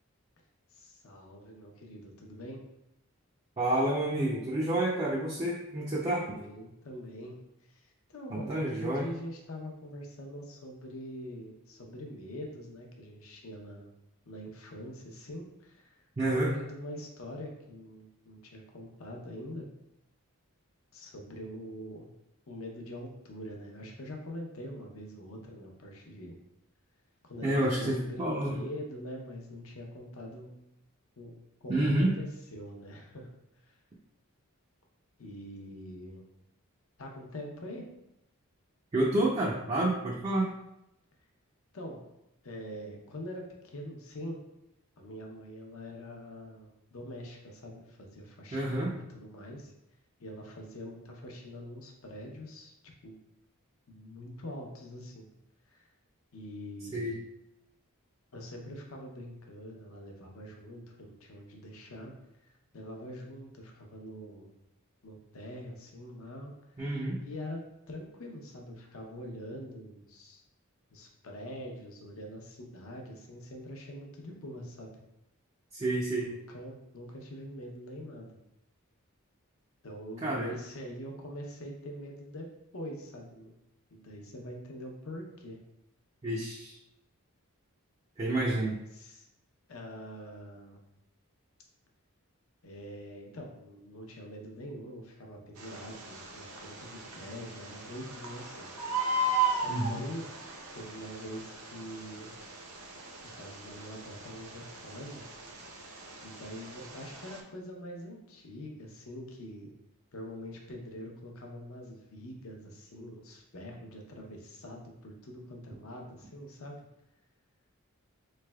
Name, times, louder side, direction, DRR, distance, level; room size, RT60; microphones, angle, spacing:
voice 1, 0.7-2.6 6.3-7.4 7.7-13.9 14.3-16.0 16.3-19.7 20.9-22.1 22.5-26.3 27.2-30.6 31.2-33.3 33.6-33.8 35.2-36.2 37.0-37.8 41.7-42.0 42.4-44.4 45.0-49.7 50.2-52.7 53.0-53.2 53.9-55.3 55.7-55.9 56.3-57.1 58.3-62.1 62.4-64.5 65.0-66.5 67.2-67.6 67.9-70.4 70.9-75.0 76.2-78.4 79.8-82.4 82.7-83.6 83.9-85.6 88.4-89.3 89.7-90.8 92.6-98.7 99.5-100.3 100.7-102.3 103.3-105.2 106.2-109.7 110.1-116.8, equal, 70° left, 1 dB, 0.7 m, -44 dB
voice 2, 3.6-6.3 8.3-9.1 16.2-16.5 27.4-28.6 31.7-32.1 38.9-40.5 48.5-48.9 56.9-57.1 66.8-67.2 75.7-76.3 80.2-80.5 86.2-86.7 88.2-88.7 99.7-100.0, right 1 dB, 25° right, -5 dB, 0.4 m, -29 dB
Bird, 95.6-107.4, right 2 dB, 75° right, 0.7 m, -37 dB
4.1 x 3.3 x 2.3 m, 0.85 s
head